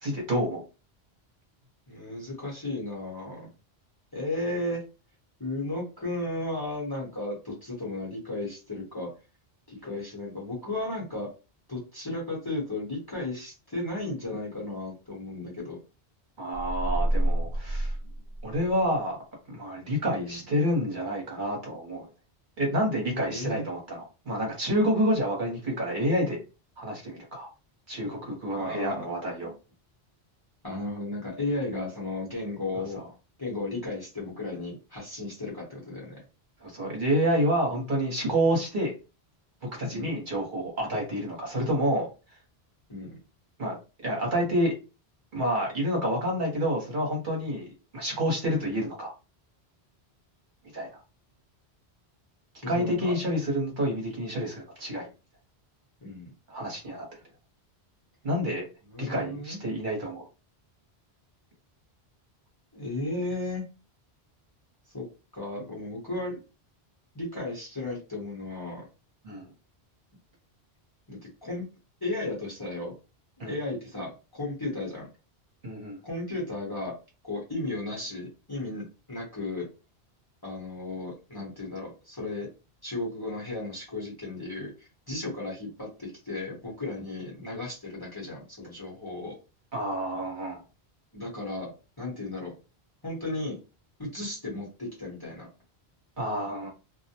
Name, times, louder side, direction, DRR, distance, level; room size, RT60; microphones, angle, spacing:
voice 1, 0.0-0.6 16.4-17.9 18.4-19.2 19.5-22.1 22.6-26.4 26.8-27.5 27.9-29.5 32.8-33.1 36.6-38.9 39.6-42.1 43.6-43.8 44.0-44.7 45.3-47.7 47.9-49.1 50.7-51.0 52.5-55.1 56.5-57.1 58.2-58.6 59.0-60.3 69.2-69.4 73.4-73.5 75.6-76.0 89.7-90.6 96.2-96.7, equal, 55° right, -1 dB, 1.0 m, -28 dB
voice 2, 1.9-3.5 4.1-4.8 5.4-9.1 9.7-11.3 11.7-15.8 20.1-20.4 23.2-23.6 28.6-29.1 29.4-29.5 30.6-33.0 33.4-36.2 39.9-40.1 42.9-43.2 48.6-48.9 52.6-53.1 56.0-56.3 58.9-59.6 62.7-63.6 64.9-65.0 65.3-66.4 67.1-68.8 71.1-71.7 72.0-72.9 73.4-75.1 76.0-76.9 77.2-79.7 80.4-82.5 82.8-89.3 91.1-91.7 92.0-92.5 93.0-93.6 94.0-95.5, left 2 dB, 25° left, -4 dB, 0.9 m, -34 dB
sound 1, 16.5-18.9, right 1 dB, 55° left, 0.6 m, -28 dB
2.3 x 2.1 x 2.8 m, 0.31 s
omnidirectional pair, 1.1 m